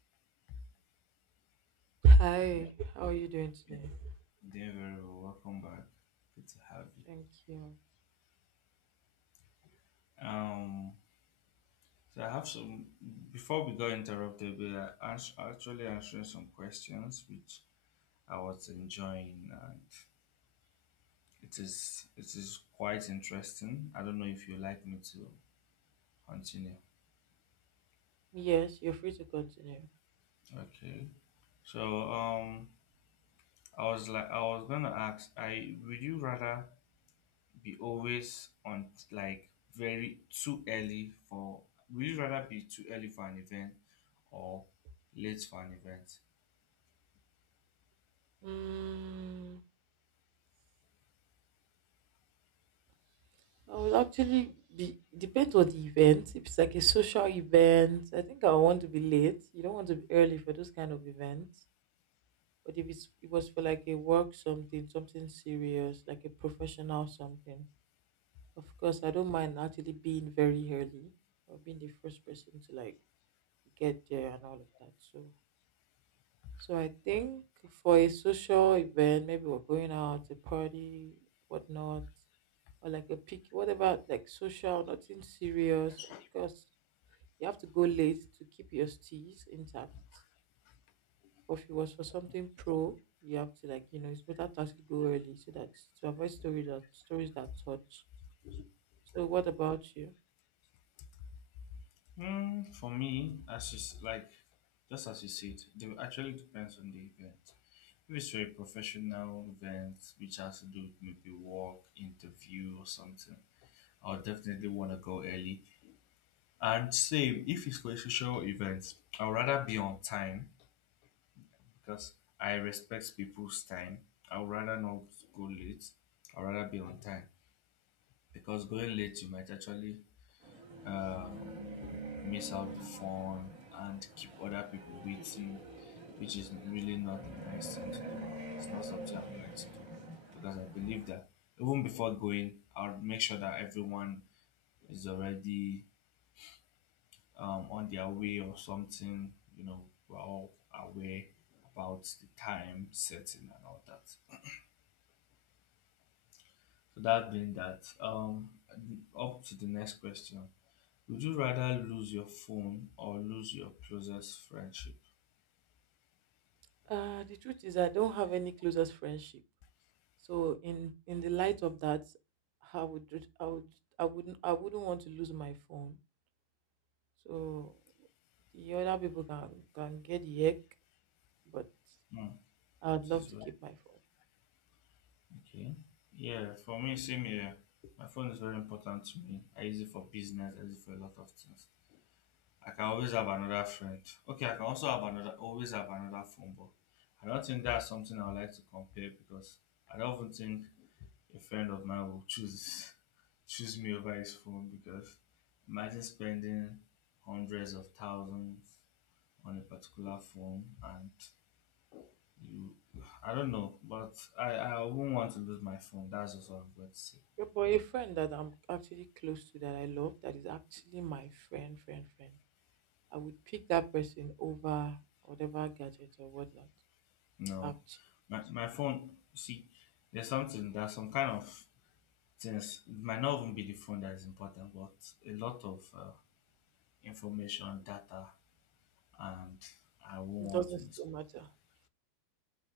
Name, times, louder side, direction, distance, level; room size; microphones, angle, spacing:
voice 1, 2.0-4.0 7.1-7.8 28.3-29.9 48.4-49.6 53.7-61.5 62.7-66.2 66.4-67.6 68.8-71.1 71.5-72.4 72.7-72.9 73.8-75.3 76.7-77.4 77.9-80.2 80.5-81.2 81.5-82.0 82.8-86.0 86.3-86.5 87.4-88.2 88.7-89.9 91.5-92.9 93.2-95.7 96.0-96.8 97.1-98.0 99.2-100.1 166.9-169.3 170.3-172.0 172.6-173.7 174.0-176.0 177.3-177.7 178.5-180.6 181.5-181.6 182.8-183.2 183.6-183.7 217.4-222.3 223.1-225.0 225.3-225.9 226.2-226.7 227.6-227.7 240.4-241.5, right 9 dB, 90° right, 3.1 m, -33 dB
voice 2, 4.4-5.9 6.6-7.0 10.2-11.0 12.2-17.6 18.3-20.0 21.5-25.4 26.3-26.8 30.5-31.2 31.7-32.7 33.7-36.7 37.6-39.5 39.8-41.6 41.9-43.8 44.3-44.6 45.1-46.2 86.0-86.2 89.9-90.2 98.4-98.7 102.2-104.4 104.9-107.4 107.7-113.4 113.7-116.0 116.6-120.5 121.4-121.5 121.8-122.1 122.4-125.9 126.3-127.3 128.4-130.0 130.8-131.5 131.7-131.9 132.2-139.7 140.3-141.3 141.6-144.2 144.8-145.8 146.4-146.6 147.4-151.3 151.8-154.6 157.0-160.5 161.1-164.9 182.1-182.4 183.1-183.5 185.3-185.8 186.1-187.6 188.0-191.5 191.9-192.0 192.6-196.7 197.2-199.6 199.9-203.0 203.5-205.2 205.7-206.8 207.2-208.6 209.4-211.3 211.9-212.1 212.4-217.2 227.4-231.6 232.4-236.2 237.0-238.3 239.1-240.9, left 14 dB, 90° left, 3.0 m, -40 dB
sound 1, 130.4-141.1, right 2 dB, 35° right, 1.3 m, -46 dB
8.5 x 4.0 x 4.9 m
omnidirectional pair, 5.2 m